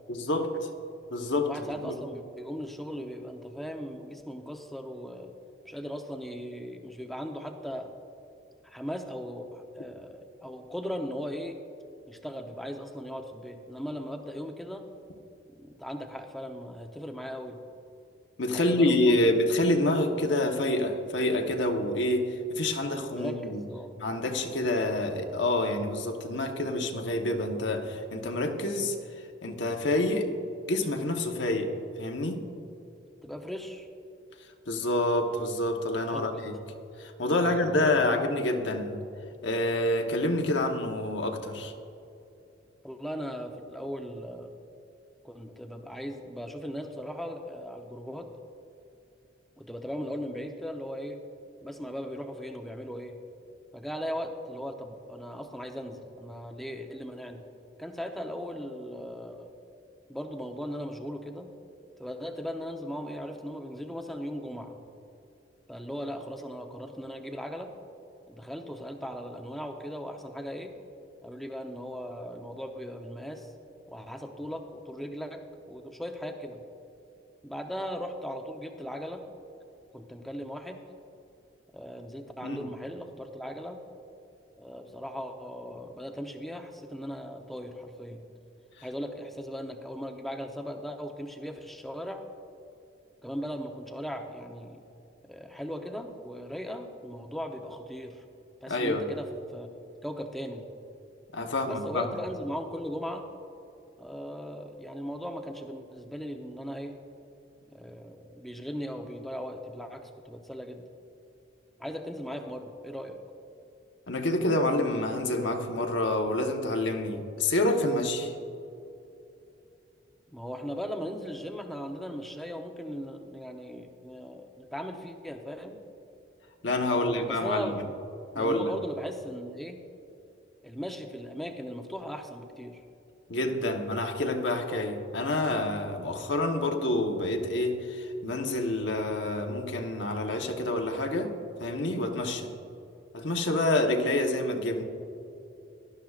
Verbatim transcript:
بالظبط بالظبط. الواحد ساعات اصلا بيقوم من الشغل بيبقى انت فاهم جسمه مكسر ومش قادر اصلا ي... مش بيبقى عنده حتى حماس او آه، او قدره ان هو ايه يشتغل، بيبقى عايز اصلا يقعد في البيت. انما لما ببدا يومي كده انت عندك حق فعلا هتفرق معايا قوي. بتخلي بتخلي دماغك كده فايقة فايقة كده، وإيه مفيش عندك خمول. مركز اه. ما عندكش كده. اه يعني بالظبط، دماغك كده مش مغيببة. انت انت مركز، انت فايق، جسمك نفسه فايق، فاهمني؟ تبقى فريش. بالظبط بالظبط، الله ينور حلو جدا. عليك. موضوع العجل ده عجبني جدا. آه كلمني كده عنه أكتر. والله انا في الاول آه، كنت ببقى عايز بشوف الناس بصراحه آه، على الجروبات، كنت بتابعهم الاول من بعيد كده اللي هو ايه، بسمع بقى بيروحوا فين وبيعملوا ايه. فجاء عليا وقت اللي هو طب انا اصلا عايز انزل، انا ليه ايه اللي مانعني؟ كان ساعتها الاول آه، برضو موضوع ان انا مشغول وكده. فبدات بقى ان انا انزل معاهم، ايه عرفت ان هم بينزلوا مثلا يوم جمعه. فاللي هو لا خلاص انا قررت ان انا اجيب العجله. دخلت وسالت على الانواع وكده واحسن حاجه ايه. قالوا لي بقى ان هو الموضوع بيبقى بالمقاس وعلى حسب طولك وطول رجلك وشويه حاجات كده. بعدها رحت على طول جبت العجله. كنت مكلم واحد آه، نزلت عنده مم. المحل اخترت العجله. آه، بصراحه آه، بدات امشي بيها حسيت ان انا طاير حرفيا. عايز اقول لك احساس بقى انك اول مره تجيب عجله سباق ده او تمشي بيها في الشوارع، كمان بقى لما تكون شوارع يعني آه، حلوه كده ورايقه، الموضوع بيبقى خطير. تحس ان انت كده أيوه، في في كوكب تاني. أنا بس فاهمك بدات بقى انزل فاهمك. معاهم كل جمعه. آه، يعني الموضوع ما كانش بالنسبه لي ان انا ايه آه، بيشغلني او بيضيع وقتي، بالعكس كنت بتسلى جدا. عايزك تنزل معايا في مره، ايه رايك؟ أنا كده كده يا معلم هنزل معاك في مرة، ولازم تعلمني. بس إيه رأيك في المشي؟ ما هو احنا بقى لما ننزل الجيم احنا عندنا المشاية وممكن ن- يعني ن- نتعامل فيها فاهم. لا أنا هقول لك آه بقى يا بس انا معلم. من النوع هقول برضه اللي لك. بحس ان ايه المشي في الاماكن المفتوحة احسن بكتير. جدا، انا هحكي لك بقى حكايه. انا مؤخرا برضو بقيت ايه بنزل آه، ممكن على العشاء كده ولا حاجه، فاهمني؟ واتمشى. اتمشى بقى رجليا زي ما تجيبني.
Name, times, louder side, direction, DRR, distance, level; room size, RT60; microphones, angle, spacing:
voice 1, 0.1-0.5 1.1-2.0 18.4-23.6 24.0-29.0 29.4-30.3 30.7-31.7 32.0-32.4 34.7-36.5 37.0-39.0 39.4-41.7 82.4-82.6 98.7-99.0 101.3-102.0 114.1-118.3 126.6-127.7 128.3-128.7 133.3-141.3 141.6-142.5 143.1-144.8, left 1 dB, 75° left, 4 dB, 1.1 m, -27 dB
voice 2, 1.4-5.3 5.7-7.9 8.6-11.6 12.1-14.9 15.5-17.6 18.5-19.2 23.1-23.9 33.2-33.9 36.1-36.5 37.3-38.0 42.8-44.5 45.2-48.3 49.6-51.2 51.6-53.2 53.7-57.4 57.8-59.5 60.1-61.5 62.0-64.8 65.7-67.7 68.3-70.7 71.2-73.5 73.9-76.6 77.4-79.2 79.9-80.8 81.7-83.8 84.6-88.2 88.8-92.2 93.2-94.8 95.3-98.2 98.6-99.7 100.0-100.7 101.7-103.3 104.0-107.0 107.7-110.8 111.8-113.2 120.3-125.8 126.8-127.9 128.3-129.8 130.6-132.8 136.0-136.3, equal, ahead, 3 dB, 0.7 m, -38 dB
17.5 x 12.0 x 2.4 m, 2.8 s
head